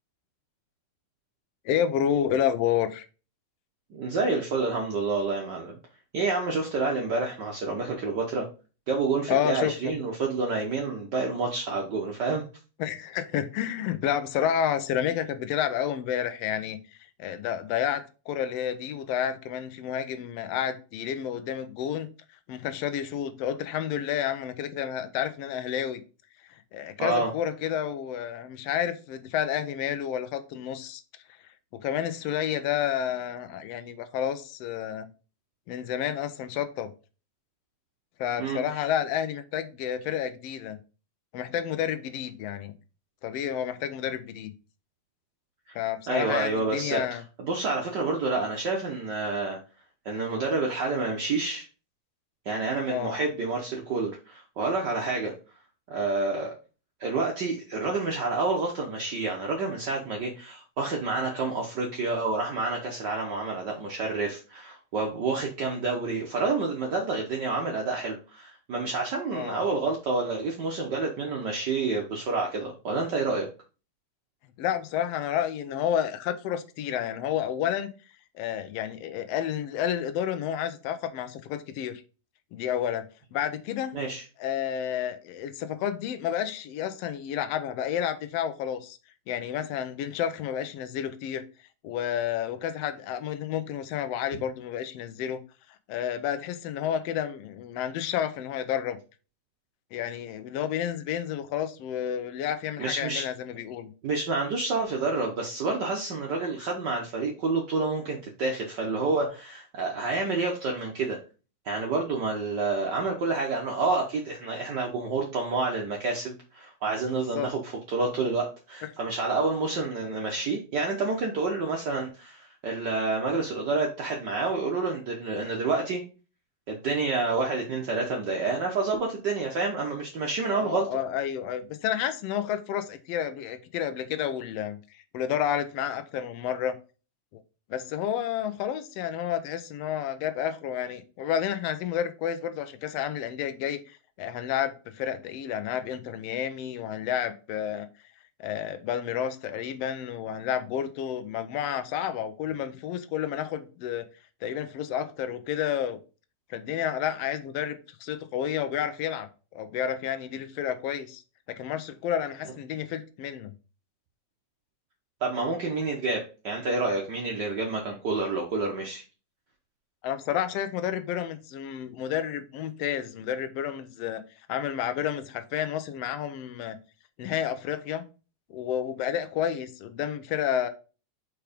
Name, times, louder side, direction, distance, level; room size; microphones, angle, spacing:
voice 1, 1.6-3.1 9.3-9.9 12.8-16.8 17.2-22.1 22.5-26.0 26.5-31.0 31.7-35.1 35.7-36.9 38.2-40.8 41.3-42.7 43.2-44.5 45.7-47.2 52.9-53.2 69.3-69.6 74.6-77.9 78.3-82.0 82.5-83.0 83.3-83.9 84.4-89.0 89.3-91.4 91.8-95.4 95.9-99.0 99.9-103.9 117.3-117.5 130.5-134.8 135.1-136.8 137.3-137.4 137.7-147.9 148.4-154.1 154.4-156.0 156.5-159.3 159.5-161.2 161.5-163.5 170.0-174.2 174.5-176.8 177.2-178.1 178.5-180.7, left 10 dB, 70° left, 1.6 m, -30 dB
voice 2, 3.9-5.8 6.1-8.5 8.9-12.4 27.0-27.3 38.4-38.6 46.1-47.0 47.4-49.6 50.0-51.7 52.4-55.3 55.9-56.5 57.0-73.5 83.9-84.2 102.8-103.2 104.0-111.2 111.6-126.0 126.7-130.9 165.2-169.0, right 3 dB, 70° right, 1.0 m, -28 dB
4.8 x 4.6 x 5.0 m
omnidirectional pair, 3.4 m